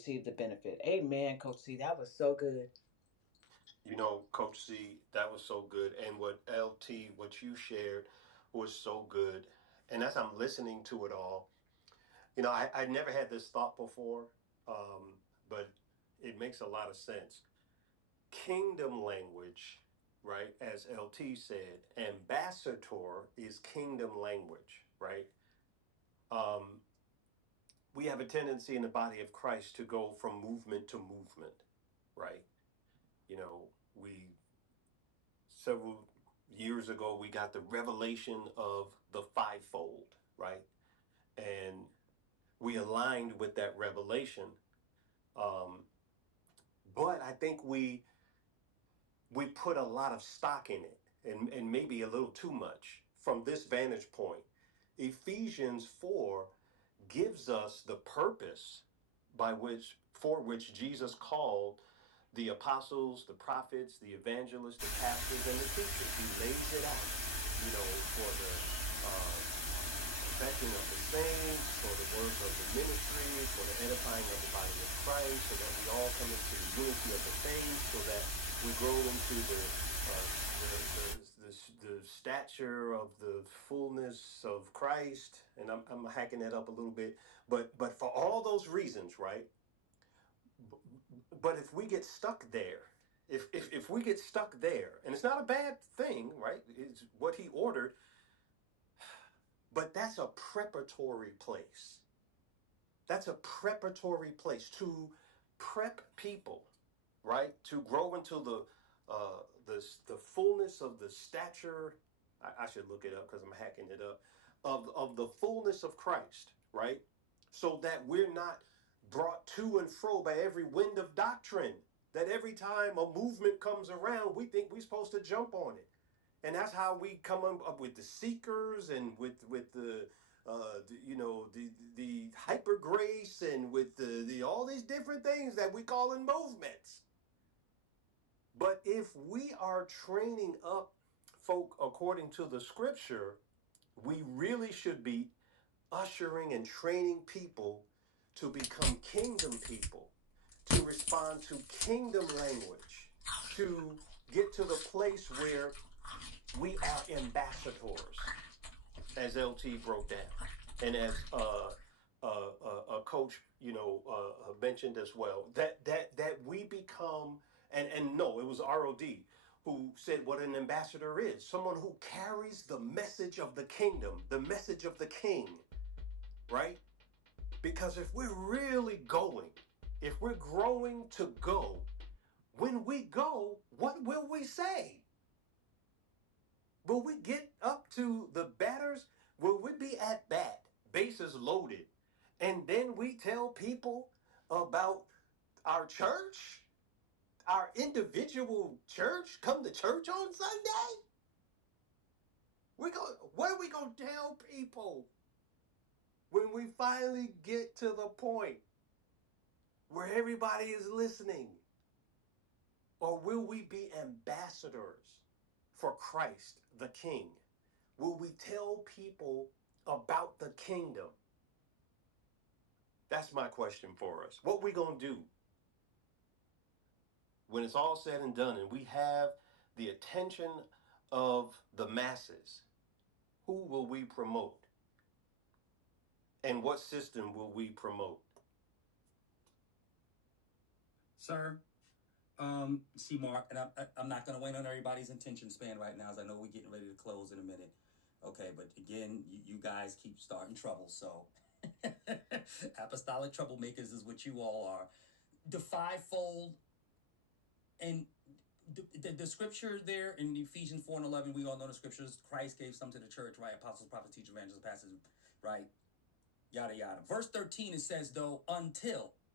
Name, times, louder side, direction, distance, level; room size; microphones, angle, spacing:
voice 1, 0.0-2.7, left 5 dB, 90° left, 1.2 m, -37 dB
voice 2, 3.9-9.6 9.9-11.4 12.1-14.3 14.7-15.2 15.5-15.7 16.2-17.4 18.3-19.8 20.2-25.3 26.3-26.8 27.9-31.5 32.2-32.4 33.3-33.7 34.0-34.4 35.6-36.1 36.5-40.0 40.4-40.6 41.4-41.9 42.6-44.5 45.4-45.8 46.9-48.0 49.3-50.9 51.2-54.4 55.0-56.5 57.0-58.8 59.3-59.9 60.2-67.1 67.6-68.6 69.0-69.5 70.2-89.5 90.6-92.9 93.3-97.9 99.0-99.3 99.7-102.0 103.1-105.3 105.6-106.6 107.2-108.7 109.1-111.9 112.4-116.5 116.7-117.0 117.5-118.6 119.0-121.8 122.1-125.8 126.4-130.1 130.5-137.0 138.5-140.9 141.4-143.4 144.0-145.3 145.9-147.8 148.4-150.1 150.7-153.1 153.5-154.0 154.3-155.8 156.5-158.3 159.2-160.4 160.8-161.8 162.2-167.4 167.7-175.6 176.5-176.8 177.6-179.5 180.0-181.8 182.5-185.0 186.8-189.0 189.4-190.6 190.9-191.8 192.4-194.1 194.5-195.0 195.6-196.6 197.5-201.0 202.8-205.0 206.3-208.6 209.9-211.6 213.0-215.2 215.8-217.4 218.0-219.5 219.9-221.1 223.1-225.3 227.5-229.3 229.8-230.7 231.1-232.6 233.5-234.6 236.4-238.2, right 9 dB, 75° right, 1.0 m, -39 dB
sound 1, 64.8-81.1, equal, 35° left, 0.9 m, -38 dB
sound 2, 148.6-149.9 150.5-152.9 153.2-161.8, left 1 dB, 50° left, 1.2 m, -42 dB
sound 3, 173.9-182.1, left 5 dB, 45° right, 0.6 m, -47 dB
voice 3, 241.2-241.6 242.4-247.7 248.2-251.3 251.6-255.2 255.4-256.6 257.8-265.7 266.5-269.1, left 5 dB, 70° left, 0.9 m, -43 dB
2.9 x 2.1 x 2.2 m
omnidirectional pair, 1.6 m